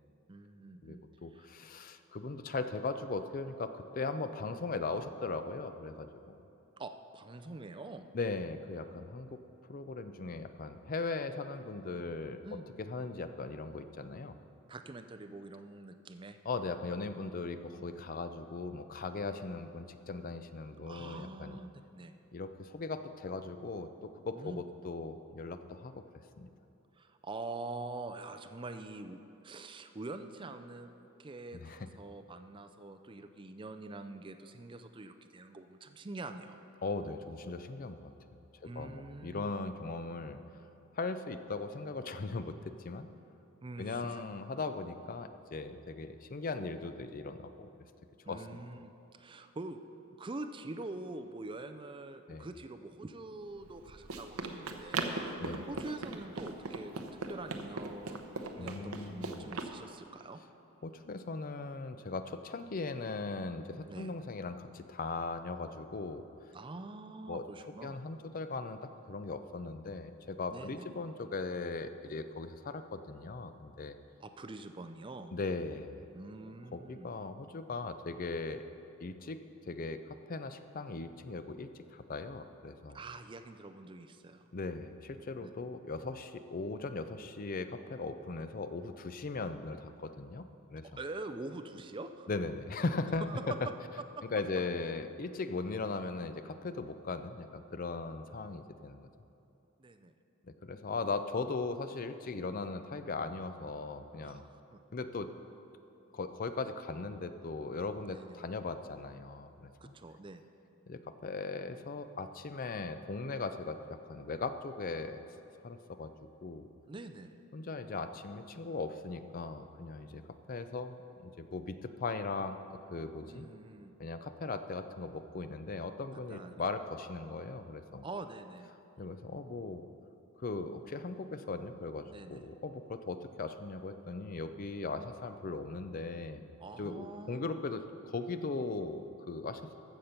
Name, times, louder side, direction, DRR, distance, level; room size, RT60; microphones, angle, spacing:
voice 1, 0.3-1.0 1.3-1.5 6.8-8.1 12.4-12.7 14.7-16.4 20.9-22.1 24.3-24.6 26.9-30.9 31.2-36.6 38.6-39.6 43.6-44.2 48.2-49.8 50.2-58.3 58.5-60.4 63.9-64.1 66.5-68.0 70.5-70.8 74.2-75.3 76.1-77.1 82.9-84.4 85.4-85.5 90.8-92.3 93.2-93.6 94.2-94.3 99.8-100.1 104.2-104.8 108.0-108.5 109.8-110.4 116.9-117.3 123.2-123.9 126.3-126.6 128.0-128.7 132.0-132.4 136.6-137.5, right 2 dB, 25° right, 8 dB, 0.4 m, -45 dB
voice 2, 0.8-6.4 8.1-9.4 9.7-12.4 12.8-14.4 16.4-21.6 22.3-25.9 26.4-26.5 31.5-31.9 36.8-38.1 38.8-40.4 40.9-43.1 43.8-47.7 48.3-48.6 52.3-52.5 55.4-55.6 58.6-59.5 60.8-66.2 67.3-67.4 67.8-74.0 75.3-76.1 76.7-78.6 79.0-79.4 79.7-80.0 80.3-83.0 84.5-90.9 92.3-93.5 94.3-99.1 100.4-104.5 104.9-105.3 106.1-109.9 110.9-115.2 115.6-116.1 116.4-116.7 117.5-122.6 122.9-123.5 124.0-128.0 129.0-129.9 130.4-136.4 136.8-139.8, left 3 dB, 40° left, 10 dB, 0.5 m, -39 dB
Run, 53.5-59.7, right 3 dB, 90° right, 0.9 m, -39 dB
14.5 x 6.8 x 5.8 m, 2.9 s
head